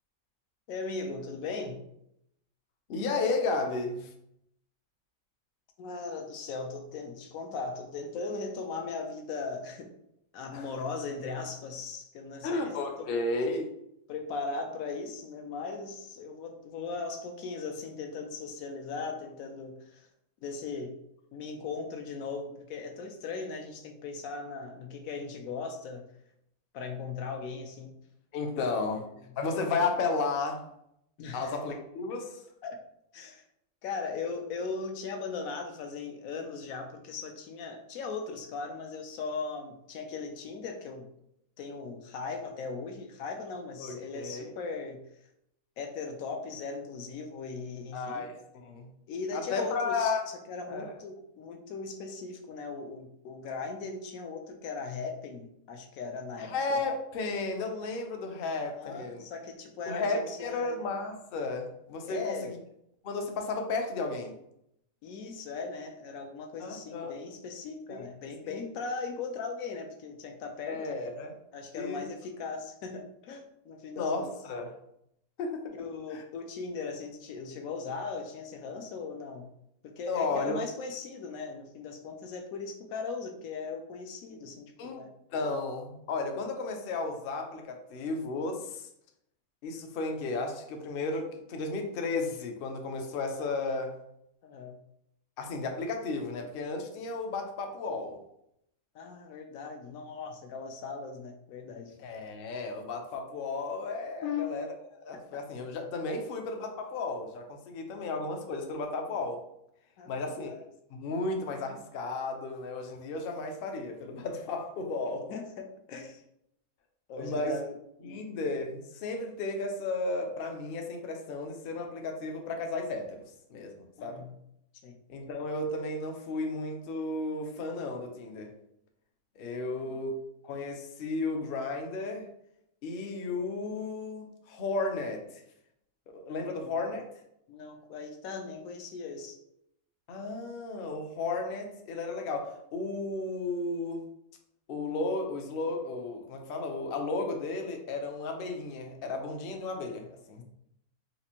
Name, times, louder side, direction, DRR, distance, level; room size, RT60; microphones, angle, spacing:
voice 1, 0.7-1.8 5.8-9.9 10.3-12.7 13.0-13.1 14.1-20.1 20.4-21.0 21.3-26.0 26.7-27.9 31.2-31.6 32.6-32.8 33.1-33.4 33.8-41.1 41.6-45.0 45.8-48.3 49.1-56.8 58.8-60.8 62.1-62.6 65.0-71.0 71.5-74.3 75.8-79.5 79.8-85.1 94.4-94.8 98.9-101.9 104.2-104.5 106.2-106.3 110.0-110.1 110.4-110.7 115.1-116.2 117.1-117.7 118.0-118.2 124.0-124.3 124.8-125.0 129.9-130.0 136.4-136.7 137.5-139.4 150.4-150.5, left 4 dB, 80° left, 4 dB, 1.0 m, -38 dB
voice 2, 2.9-4.1 10.5-10.7 12.4-13.7 28.3-29.1 29.4-30.7 31.3-32.4 43.8-44.5 47.9-48.9 49.3-50.3 50.7-51.0 56.4-59.2 59.9-62.4 63.0-64.3 66.6-67.1 67.9-68.1 68.4-68.6 70.7-71.4 71.7-72.0 74.0-74.7 75.4-75.7 76.1-76.2 80.1-80.6 84.8-85.0 85.3-88.9 89.6-93.9 95.4-98.2 102.0-104.7 104.9-109.4 110.1-110.5 110.9-115.3 117.1-117.6 118.0-123.2 123.5-123.7 124.0-124.2 125.1-128.5 129.4-132.3 132.8-135.4 136.1-137.0 140.1-144.1 144.7-150.4, left 3 dB, 60° left, 3 dB, 0.6 m, -33 dB
4.2 x 2.5 x 2.8 m, 0.76 s
omnidirectional pair, 1.5 m